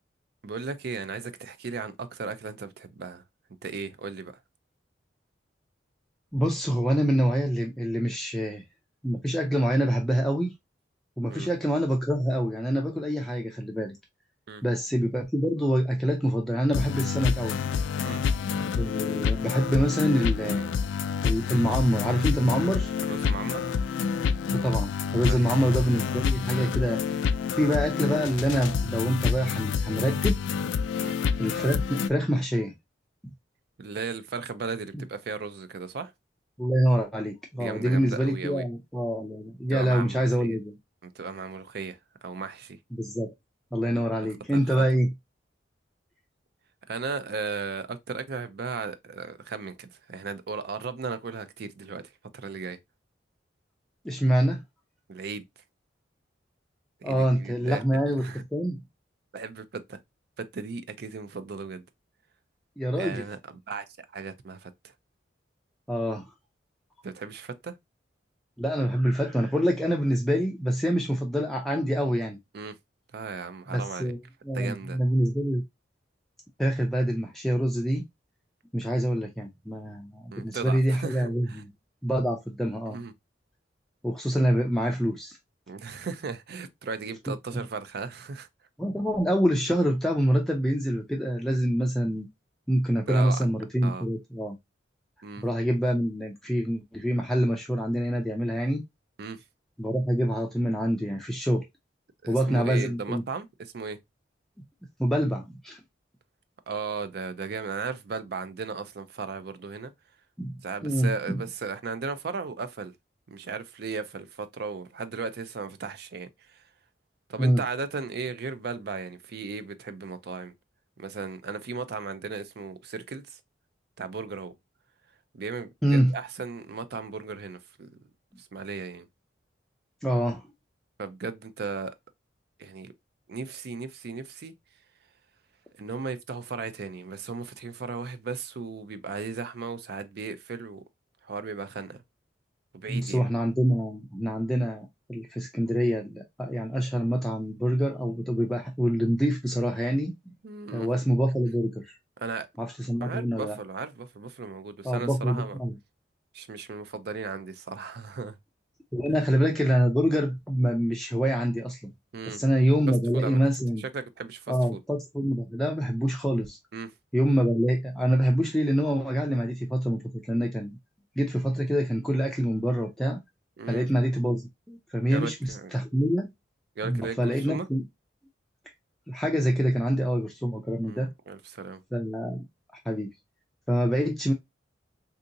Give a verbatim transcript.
بقول لك ايه، انا عايزك تحكي لي عن اكتر اكله انت بتحبها. انت ايه؟ قول لي بقى. بص، هو انا من النوعيه اللي اللي مش مفيش اكله معينه بحبها قوي، ومفيش امم. اكله معينه بكرهها قوي. يعني انا باكل اي حاجه، خلي بالك. امم. بس بيبقى في برضه اكلات مفضله. يعني انا بحب السمك قوي. أه، بحب مثلا ال- ال- المعمر. عارف انت المعمر؟ رز معمر. ده طبعا الرز عارف. المعمر ده بالنسبه لي حاجه كده. في بقى اكله بقى اللي انا، لو انت بقى هن- هنرتب الفراخ الفراخ محشيه. اللي هي الفرخه البلدي اللي بتبقى فيها رز كده، صح؟ الله ينور عليك. دي اه دي جامده جامده بالنسبه لي قوي قوي. كده. اه لا لا، يا بتبقى لا، مع مش عايز اقول ملوخيه. لك. بتبقى مع ملوخيه او محشي. بالظبط. الله ينور عليك. انت بقى الخطير. ايه؟ انا آه، اكتر اكله بحبها، آه، خمن كده، احنا د- قربنا ناكلها كتير دلوقتي الفتره اللي جايه. اشمعنى؟ العيد. العيد اه انت الكبير ده اللحمه يعني بت- والخرفان. بحب الفته. الفته دي اكلتي المفضله بجد. يا يعني راجل. انا بعشق حاجه اسمها فته. اه انت بتحبش الفته؟ لا، انا بحب الفته. انا بقول لك، انا بالنسبه لي، بس هي مش مفضله ع- عندي قوي يعني. امم. اه يا عم، حرام بس عليك، فته آه انا جامده. بالنسبه لي الفراخ البلد المحشيه رز دي، مش عايز اقول لك يعني، ما مم، بالنسبه لي دي بتضعف. حاجه بضعف قدامها. اه مم. وخصوصا لما بيبقى معايا فلوس. تروح تجيب تلتاشر فرخه. اه طبعا اول الشهر بتاع المرتب بينزل وكده، لازم مثلا ممكن اكلها مثلا تروق. مرتين اه. ثلاثه. اه امم. بروح اجيب بقى من في في محل مشهور عندنا هنا بيعملها يعني. امم. بروح اجيبها على طول من عنده يعني في الشغل. وبقنع اسمه بقى ايه زي ده المطعم؟ اسمه ايه؟ مبلبع. اه، ده ده جامد. انا عارف بلبع، عندنا اصلا فرع برضو هنا. ساعات- بس مم. بس احنا عندنا فرع وقفل. مش عارف ليه قفل فترة ولحد دلوقتي لسه ما فتحش يعني. طب انت مم. عادة ايه غير بلبع؟ يعني في ايه بتحب مطاعم؟ مثلا انا في مطعم عندنا اسمه سيركلز، بتاع برجر هو. بيعمل بجد مم. احسن مطعم برجر هنا في الاسماعيلية يعني. اه فبجد انت، يعني نفسي نفسي نفسي ان هم يفتحوا فرع تاني، بس هم فاتحين فرع واحد بس وبيبقى عليه زحمة وساعات بيقفل والحوار بيبقى خانقة وبعيد بص، هو يعني. احنا عندنا احنا عندنا في اسكندريه ال- يعني اشهر مطعم برجر او بيبقى واللي نضيف بصراحه يعني. مم. هو اسمه بافالو برجر. انا معرفش تسمعه عارف منه ولا لا. بافلو، عارف بافلو بافلو موجود، بس اه انا بافالو ده الصراحة ما- فعلا. مش مش من المفضلين عندي الصراحة. وانا خلي بالك ان انا البرجر ما- مش هوايه عندي اصلا. بس امم. انا يوم ما فاست فود بلاقي عامة، مثلا، شكلك ما بتحبش فاست اه فود. فاست فود ما بح- لا، ما بحبوش خالص. امم. يوم ما بلاقي انا ما بحبوش ليه، لان هو وجع لي معدتي فتره من فترات، لان كان جيت في فتره كده كان كل اكل من بره وبتاع. امم. فلقيت معدتي باظت. فهي مش جالك مستحمله. جالك اللي هي فلقيت الجرثومة. نفسي حاجه زي كده. كان عندي اه جرثومه وكلام من امم. ده. ألف سلام. ف- حبيبي. فما بقيتش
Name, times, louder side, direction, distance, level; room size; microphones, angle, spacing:
voice 1, 0.4-3.2 3.6-4.3 11.3-11.5 14.5-14.6 18.0-18.2 23.1-23.7 25.3-25.5 30.9-31.2 33.8-36.1 37.5-38.6 39.7-40.6 41.0-42.8 44.8-44.9 46.9-52.0 52.3-52.8 55.1-55.4 57.0-58.4 59.3-60.0 60.4-61.8 63.0-63.4 63.7-63.8 64.1-64.7 67.0-67.7 72.5-72.7 73.1-74.1 74.5-75.0 80.3-81.6 82.9-83.1 85.7-88.5 93.1-93.4 93.8-94.1 95.2-95.5 99.2-99.4 102.2-104.0 106.7-109.9 110.6-112.9 113.3-116.6 117.3-120.5 121.0-123.4 124.0-124.5 125.3-128.0 128.4-129.1 131.0-131.9 132.6-132.9 133.3-134.5 135.8-140.8 141.2-142.0 142.8-143.3 150.4-150.9 152.2-152.5 153.0-155.6 156.3-158.4 162.1-162.4 163.1-163.4 163.8-164.8 166.7-166.9 173.6-173.9 175.1-175.7 176.8-177.7 180.9-181.8, right 4 dB, 60° right, 0.5 m, -36 dB
voice 2, 6.3-8.6 9.0-10.5 11.2-14.0 14.6-17.5 18.8-20.7 21.2-22.9 24.5-27.2 27.6-30.4 31.4-32.7 36.6-40.8 42.9-43.3 43.7-45.1 54.0-54.6 57.0-58.8 62.8-63.2 65.9-66.3 68.6-72.4 73.7-74.2 74.4-75.6 76.6-78.0 78.7-81.7 82.0-83.0 84.0-85.4 87.3-87.4 88.8-92.3 92.7-94.6 95.4-98.8 99.8-101.6 102.3-103.2 105.0-105.8 110.4-111.4 117.4-117.6 125.8-126.1 130.0-130.4 142.9-150.3 150.7-151.9 152.6-153.6 154.8-155.8 158.9-161.9 162.2-163.8 164.5-166.6 167.1-170.8 171.2-173.2 173.7-176.3 176.8-177.8 179.1-181.1 181.9-182.5 182.9-183.1 183.7-184.3, equal, ahead, 0.4 m, -26 dB
Guitar And Synth Loop, 16.7-32.1, left 6 dB, 85° left, 0.3 m, -28 dB
3.6 x 2.7 x 2.5 m
head